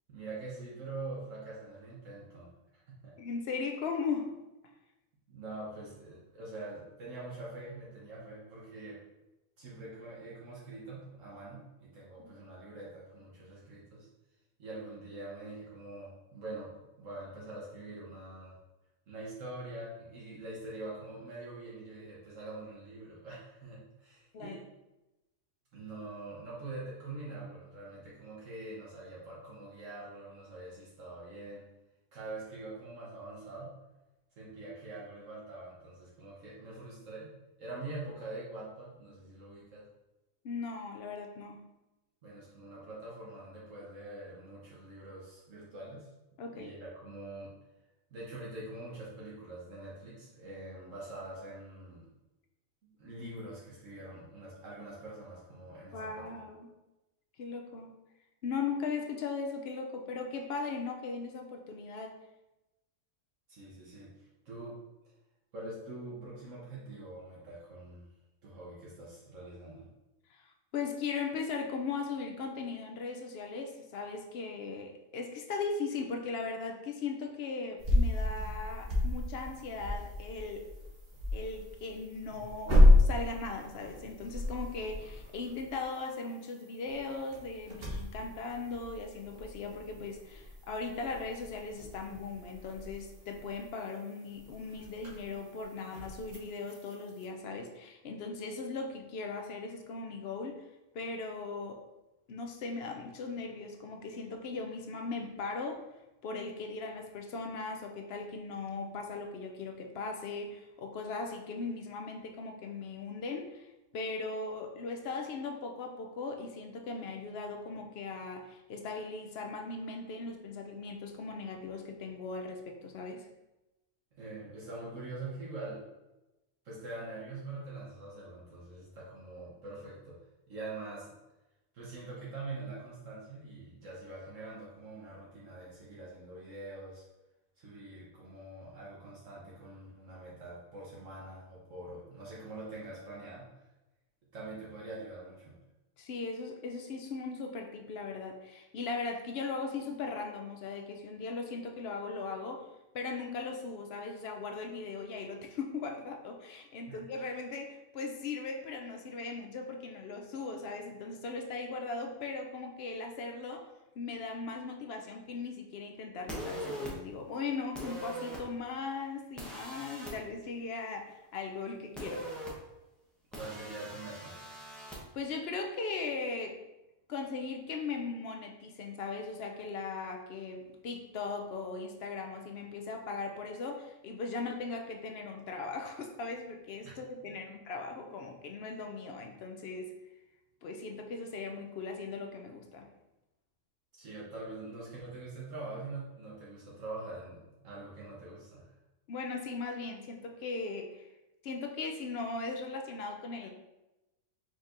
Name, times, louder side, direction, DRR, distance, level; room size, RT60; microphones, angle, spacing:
voice 1, 0.1-3.1 5.3-9.0 9.6-14.1 14.6-18.6 19.1-24.6 25.7-31.7 32.1-33.7 34.4-37.3 37.6-39.9 42.2-46.1 46.5-47.5 48.1-52.1 53.0-56.3 63.5-64.8 65.5-68.1 68.4-69.9 124.2-125.9 126.6-130.2 130.5-131.1 131.7-137.0 137.6-143.5 144.3-145.6 156.9-157.0 173.3-174.4 186.8-186.9 193.9-198.7, right 2 dB, 65° right, -5 dB, 1.3 m, -44 dB
voice 2, 3.2-4.4 24.3-24.6 40.4-41.6 46.4-46.7 55.9-56.7 57.4-57.9 58.4-62.2 70.3-80.7 81.3-100.6 100.9-101.8 102.3-105.9 106.2-123.3 146.0-152.7 152.9-163.7 164.0-172.3 175.1-176.6 177.1-189.9 190.6-192.9 199.1-201.1 201.4-203.5, left 4 dB, 65° left, 3 dB, 0.6 m, -38 dB
sound 1, 77.8-97.2, left 1 dB, 50° right, 1.1 m, -31 dB
sound 2, 166.3-166.9 167.7-168.4 169.4-170.1 172.0-172.5 173.3-175.0, equal, ahead, 0.7 m, -41 dB
4.6 x 4.2 x 2.5 m, 0.99 s
omnidirectional pair, 1.4 m